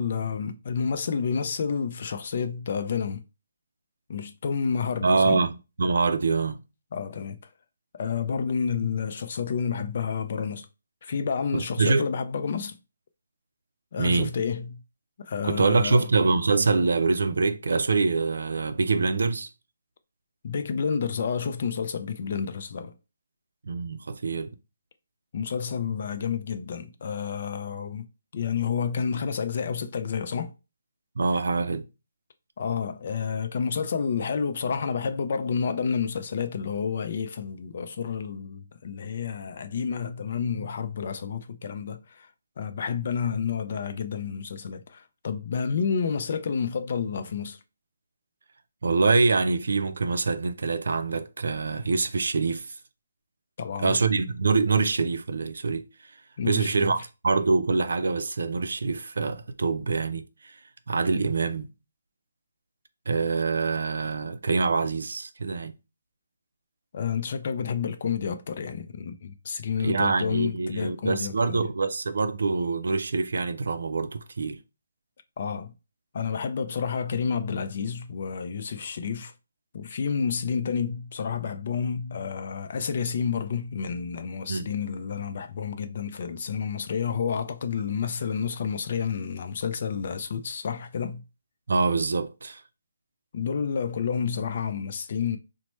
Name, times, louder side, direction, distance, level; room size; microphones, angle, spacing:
voice 1, 0.0-3.2 4.1-5.4 6.9-7.4 7.9-10.7 11.0-12.8 13.9-14.8 15.2-16.1 20.4-22.9 25.3-28.1 28.3-30.5 32.6-42.3 42.6-47.6 53.6-54.0 56.4-57.0 66.9-71.7 75.4-75.7 76.1-79.3 79.7-91.2 93.3-95.4, left 6 dB, 50° left, 0.4 m, -30 dB
voice 2, 5.0-5.5 5.8-6.6 11.5-12.0 14.0-14.3 15.4-19.5 23.6-24.5 31.2-31.9 48.8-52.7 53.8-55.8 56.5-60.2 60.9-61.7 63.1-65.7 69.8-74.6 84.5-84.7 91.7-92.6, right 4 dB, 70° right, 0.4 m, -25 dB
3.0 x 2.1 x 3.0 m
hypercardioid pair, 160°, 0 cm